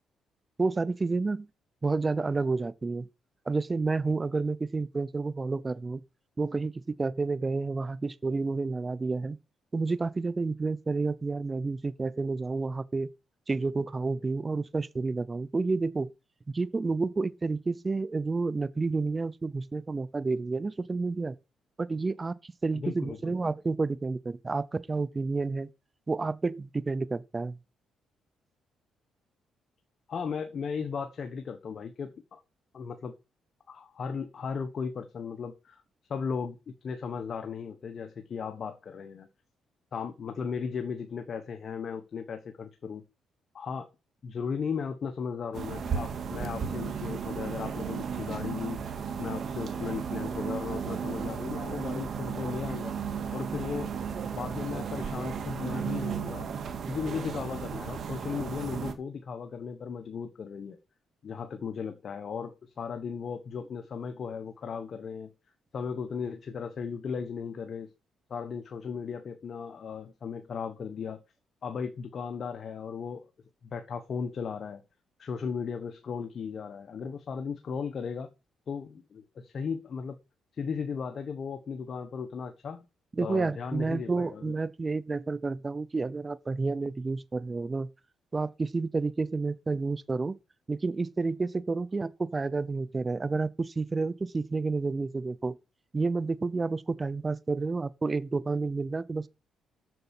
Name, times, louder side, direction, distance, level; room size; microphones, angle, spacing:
voice 1, 0.6-1.5 1.8-3.1 3.5-6.0 6.4-9.4 9.7-13.1 13.5-16.1 16.5-21.4 21.8-25.7 26.1-27.6 83.1-87.9 88.3-90.4 90.7-95.6 95.9-99.3, right 3 dB, 25° right, 0.7 m, -30 dB
voice 2, 22.7-23.2 30.1-32.4 32.7-33.1 33.7-35.8 36.1-39.3 39.9-43.0 43.5-43.9 44.2-48.8 49.2-52.9 53.3-53.9 54.3-56.5 56.9-60.8 61.2-65.3 65.7-67.9 68.3-71.2 71.6-73.3 73.6-74.8 75.2-78.3 78.7-80.2 80.5-82.8 83.2-84.5, left 6 dB, 50° left, 1.3 m, -36 dB
sound 1, 45.5-58.9, right 6 dB, 55° right, 1.9 m, -34 dB
7.8 x 7.0 x 7.1 m
cardioid pair, 90°, 0 cm